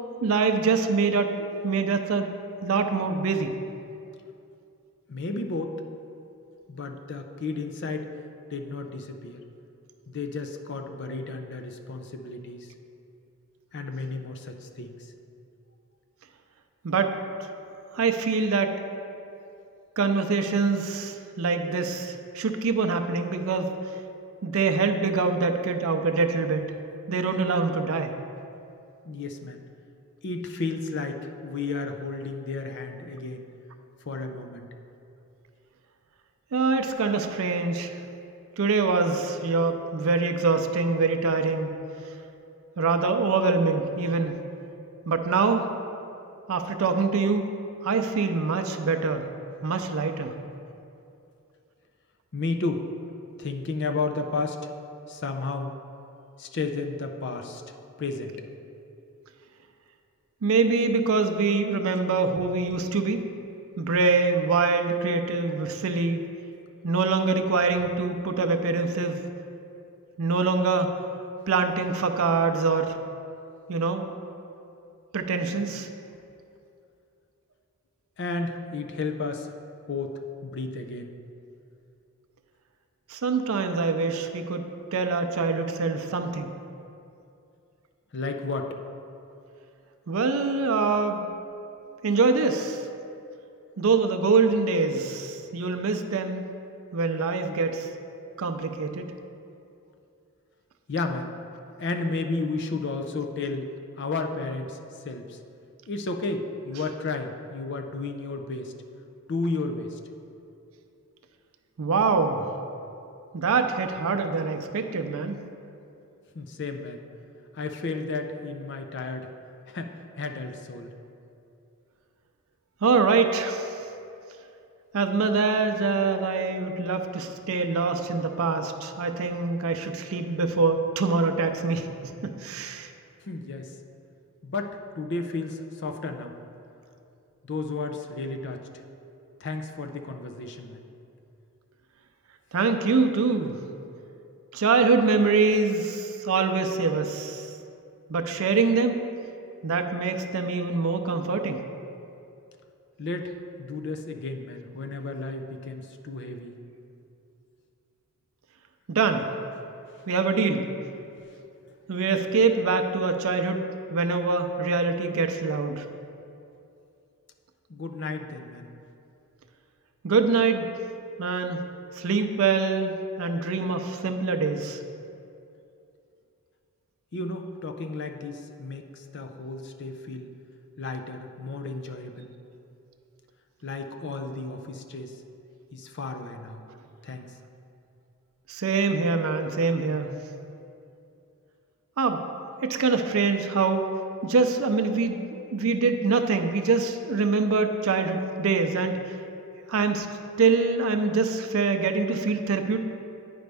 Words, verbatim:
life just made us made us a lot more busy. Maybe both, but the kid inside did not disappear. They just got buried under responsibilities and many more such things. But I feel that conversations like this should keep on happening because they help dig out that kid out a little bit. They don't allow him to die. Yes, man. It feels like we are holding their hand again for a moment. Uh, it's kind of strange. Today was yeah, very exhausting, very tiring, rather overwhelming even. But now, after talking to you, I feel much better, much lighter. Me too. Thinking about the past somehow stays in the past, present. Maybe because we remember who we used to be brave, wild, creative, silly, no longer requiring to put up appearances, no longer planting facades or, you know, pretensions. And it helps us both breathe again. Sometimes I wish we could tell our childhood self something. Like what? Well, uh, enjoy this. Those were the golden days. You'll miss them when life gets complicated. Yeah, man. And maybe we should also tell our parents selves. It's okay. You are trying. You are doing your best. Do your best. Wow, that hit harder than I expected, man. Same, man. I feel that in my tired adult soul. All right. As much as uh, I would love to stay lost in the past, I think I should sleep before tomorrow attacks me. Yes. But today feels softer now. Those words really touched. Thanks for the conversation, man. Thank you too. Childhood memories always save us, but sharing them, that makes them even more comforting. Let do this again, man, whenever life becomes too heavy. Done. We have a deal. We escape back to our childhood whenever reality gets loud. Good night, then, man. Good night, man. Sleep well and dream of simpler days. You know, talking like this makes the whole stay feel lighter, more enjoyable. Like all the office stress is far away now. Thanks. Same here, man. Same here. Ah, it's kind of strange how just I mean we we did nothing. We just remembered childhood days, and I'm still I'm just fe- getting to feel therapeutic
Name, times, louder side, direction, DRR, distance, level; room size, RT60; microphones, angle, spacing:
voice 1, 0.2-2.3 2.6-3.5 16.8-17.1 17.9-18.8 20.0-23.7 24.4-26.7 27.1-28.1 36.5-38.0 38.6-41.8 42.8-44.4 45.1-45.7 46.5-47.5 47.8-49.3 49.6-50.3 60.4-63.2 63.8-66.3 66.8-69.2 70.2-70.9 71.5-73.0 73.7-74.1 75.1-75.9 83.1-86.5 90.1-91.2 92.0-92.8 93.8-96.4 96.9-97.9 98.4-99.1 111.8-112.5 113.3-115.4 122.8-123.8 124.9-132.9 142.5-143.6 144.5-147.5 148.1-149.0 149.6-151.6 158.9-159.2 160.1-160.7 161.9-163.6 163.9-165.8 170.0-170.7 171.2-171.6 172.0-172.9 173.2-174.8 188.5-190.1 192.0-192.2 192.6-193.8 194.2-199.0 199.7-200.1 200.4-202.8, right 4 dB, 70° right, 7 dB, 0.5 m, -24 dB
voice 2, 5.1-5.8 6.7-8.1 8.5-9.4 10.1-12.7 13.7-15.0 29.0-29.6 30.2-33.5 34.1-34.7 52.3-52.8 53.4-54.7 55.1-55.7 56.4-57.6 58.0-58.3 78.2-79.5 79.9-80.1 80.4-81.1 88.1-88.7 100.9-101.3 101.8-103.7 104.0-104.8 105.0-105.4 105.9-108.7 109.3-110.0 116.3-117.0 117.5-119.3 119.7-119.9 120.2-120.9 133.3-133.7 134.4-136.3 137.4-138.6 139.4-140.8 153.0-153.3 153.6-156.5 167.7-168.7 177.1-180.3 180.8-182.3 183.6-185.1 185.7-186.6 187.0-187.3, left 3 dB, 50° left, 5 dB, 0.5 m, -32 dB
9.3 x 5.2 x 3.4 m, 2.6 s
head